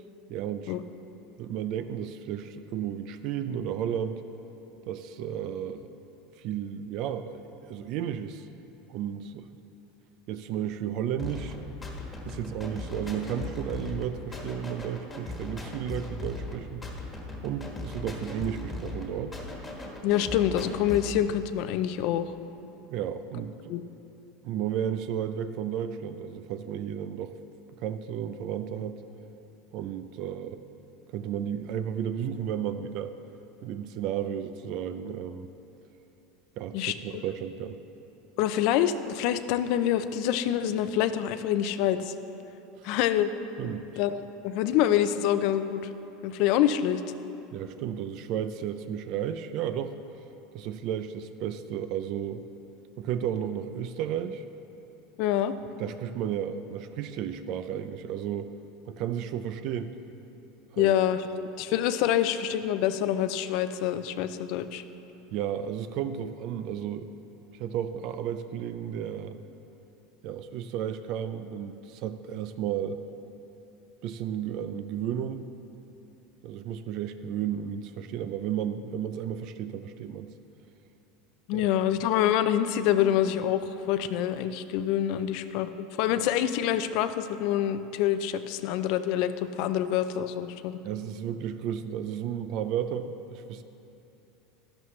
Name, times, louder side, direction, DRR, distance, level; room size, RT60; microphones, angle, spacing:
voice 1, 0.3-0.8 1.4-4.2 4.9-5.9 6.4-8.5 8.9-9.4 10.3-11.6 12.2-16.8 17.4-19.4 22.9-23.8 24.4-27.3 27.8-29.0 29.7-30.6 31.1-33.1 33.6-35.5 36.6-37.8 42.8-42.9 43.6-44.0 47.5-49.9 50.5-52.4 53.0-54.4 55.8-58.5 58.8-60.0 60.7-60.9 65.3-67.1 67.5-69.4 70.2-73.0 74.0-75.5 76.4-80.3 81.5-81.7 90.8-93.6, right 9 dB, 55° right, 10 dB, 0.4 m, -33 dB
sound 1, 11.2-21.2, left 2 dB, 10° left, 1.5 m, -38 dB
voice 2, 20.0-22.3 23.7-23.8 36.7-37.2 38.4-42.1 42.8-43.3 44.0-45.8 46.2-47.0 55.2-55.5 60.8-61.2 61.6-64.8 81.5-85.7 86.0-90.8, left 11 dB, 60° left, 11 dB, 0.5 m, -26 dB
12.5 x 11.5 x 3.2 m, 2.9 s
supercardioid pair, 130°, 0 cm